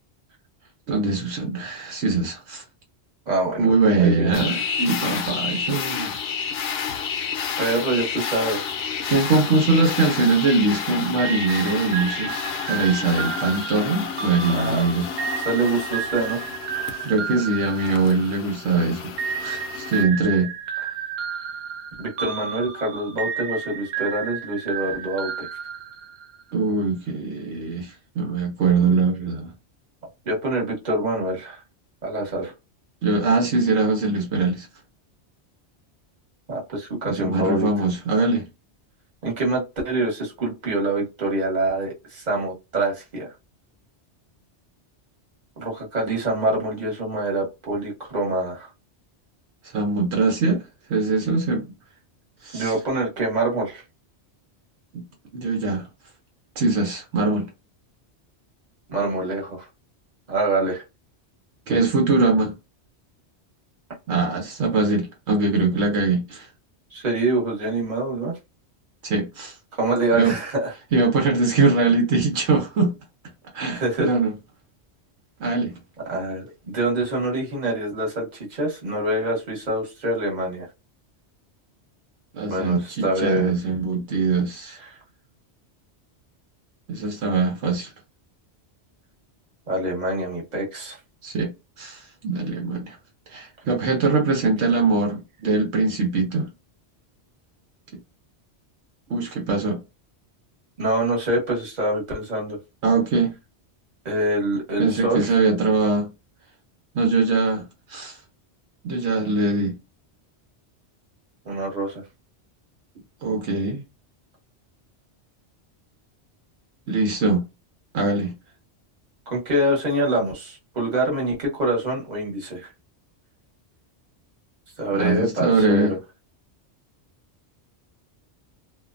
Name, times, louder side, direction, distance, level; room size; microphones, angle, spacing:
voice 1, 0.9-2.6 3.6-6.1 9.0-15.1 17.0-19.1 19.4-20.5 26.5-29.5 33.0-34.7 37.1-38.5 49.7-50.6 50.9-51.6 52.4-52.7 54.9-55.0 55.3-55.8 56.6-57.5 61.7-62.5 64.1-66.5 69.0-69.5 70.1-70.4 70.9-72.9 73.5-74.3 75.4-75.7 82.3-84.8 86.9-87.9 91.2-91.5 91.8-93.0 93.3-96.5 99.1-99.8 102.8-103.3 104.8-106.1 106.9-107.6 107.9-108.2 108.8-109.7 113.2-113.8 116.9-117.4 117.9-118.3 124.9-126.0, right 3 dB, 75° right, 1.0 m, -22 dB
voice 2, 3.3-4.4 7.6-8.6 14.6-14.9 15.4-16.4 22.0-25.5 30.2-31.6 32.0-32.5 36.5-37.7 39.2-43.3 45.6-48.7 52.5-53.8 58.9-59.7 60.3-60.8 66.9-68.3 69.8-70.7 73.7-74.1 76.1-80.7 82.5-83.5 89.7-91.0 100.8-102.6 104.0-105.2 111.4-112.0 119.3-122.7 124.8-126.0, right 2 dB, 40° right, 1.2 m, -25 dB
sound 1, 4.3-20.0, left 7 dB, 70° left, 0.8 m, -30 dB
sound 2, 11.2-18.6 19.2-26.4, right 7 dB, 55° right, 0.5 m, -32 dB
2.5 x 2.1 x 2.4 m
omnidirectional pair, 1.2 m